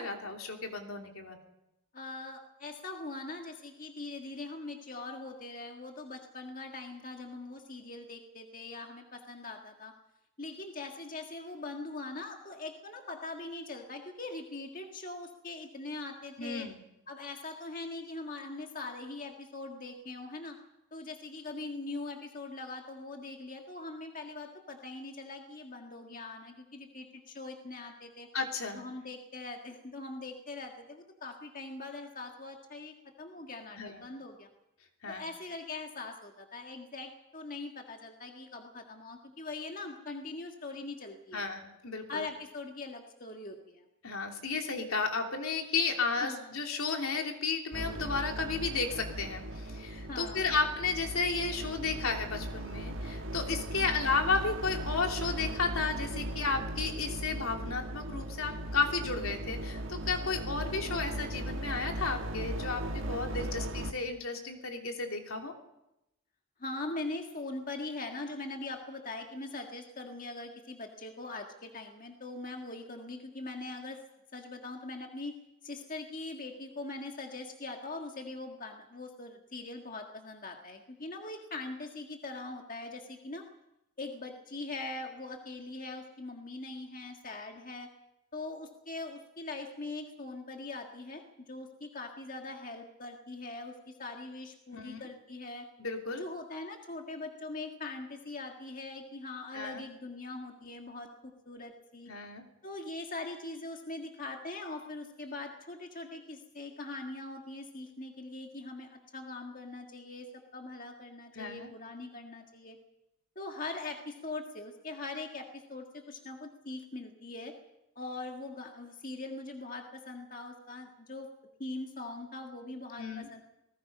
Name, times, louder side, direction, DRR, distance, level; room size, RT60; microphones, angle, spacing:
voice 1, 0.0-1.4 16.4-16.8 28.3-28.8 33.8-34.0 35.0-35.2 41.3-42.3 44.0-65.5 94.7-95.0 95.8-96.2 99.5-99.8 102.1-102.4 111.3-111.7 123.0-123.3, left 4 dB, 70° left, 3 dB, 3.0 m, -33 dB
voice 2, 1.9-9.9 10.4-16.7 17.1-20.6 20.9-28.3 28.7-34.5 35.1-41.5 42.1-43.9 46.2-46.5 50.1-50.6 53.8-54.2 60.8-61.2 66.6-74.0 74.3-75.3 75.6-83.4 84.0-87.9 88.3-95.7 96.2-102.1 102.6-112.8 113.4-117.5 118.0-121.3 121.6-123.4, left 2 dB, 40° left, 3 dB, 1.7 m, -42 dB
sound 1, 47.7-63.9, right 1 dB, 60° right, 1.7 m, -38 dB
28.0 x 19.5 x 5.5 m, 0.89 s
head